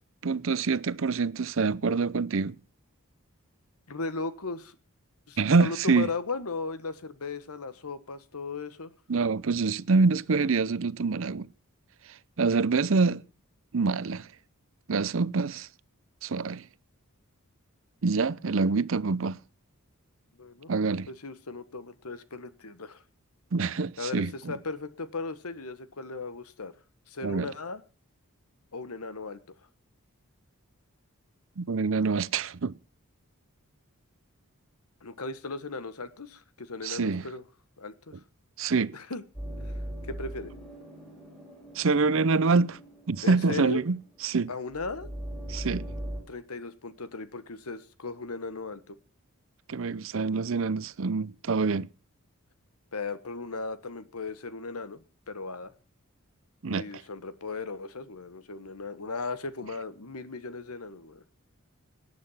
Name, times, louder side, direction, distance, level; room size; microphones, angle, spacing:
voice 1, 0.2-2.6 5.4-6.1 9.1-11.5 12.4-13.2 13.7-14.3 14.9-15.7 16.2-16.6 18.0-19.4 20.7-21.1 23.5-24.5 27.2-27.5 31.6-32.7 36.8-37.2 38.6-38.9 41.8-42.8 43.1-44.0 44.2-44.5 45.5-45.8 49.7-51.9 56.6-56.9, right 4 dB, 60° right, 0.6 m, -26 dB
voice 2, 3.9-4.7 5.3-8.9 20.4-20.7 21.1-23.0 24.0-26.7 27.1-27.8 28.7-29.4 35.0-37.4 37.8-38.2 38.9-39.2 39.6-39.7 40.0-40.5 43.2-43.8 44.5-45.1 46.3-49.0 52.9-55.0 55.3-55.7 56.7-61.4, left 3 dB, 90° left, 1.3 m, -37 dB
Dark Pulsing drone, 39.3-46.2, right 1 dB, ahead, 5.1 m, -40 dB
18.0 x 8.7 x 5.6 m
head